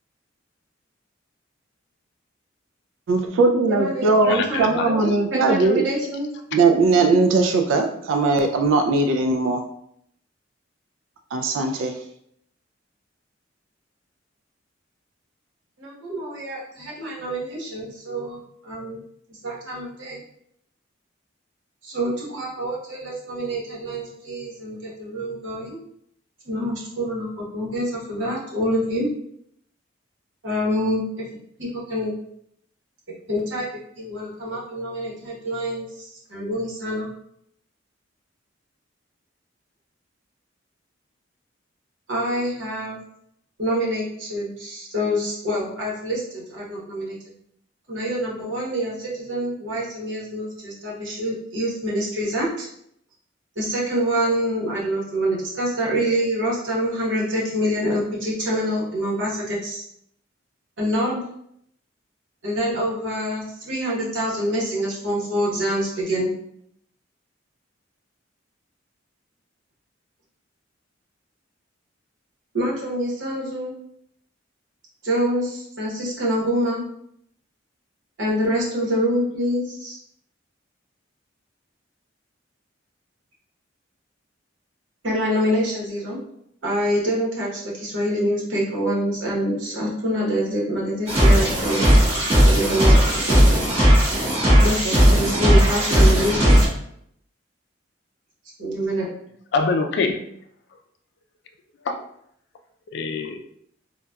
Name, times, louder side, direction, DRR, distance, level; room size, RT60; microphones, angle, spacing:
voice 1, 3.1-5.9 6.5-9.6 11.3-11.9, right 3 dB, 90° right, 4 dB, 0.3 m, -19 dB
voice 2, 3.7-6.3 15.8-19.0 19.4-20.2 21.8-25.8 26.4-29.1 30.4-31.0 31.6-32.1 33.3-33.6 33.9-37.1 42.1-43.0 43.6-47.2 47.9-52.7 53.6-59.8 60.8-61.2 62.4-66.3 72.5-73.7 75.0-76.8 78.2-80.0 85.0-86.2 86.6-91.9 92.3-93.6 94.6-96.6 98.6-99.1, equal, 75° right, -4 dB, 1.1 m, -26 dB
voice 3, 4.2-4.9 99.5-100.2 101.9-102.0 102.9-103.4, left 4 dB, 65° left, 6 dB, 0.4 m, -24 dB
sound 1, 91.1-96.7, equal, 30° right, 1.5 m, -16 dB
3.8 x 2.2 x 2.3 m, 0.71 s
head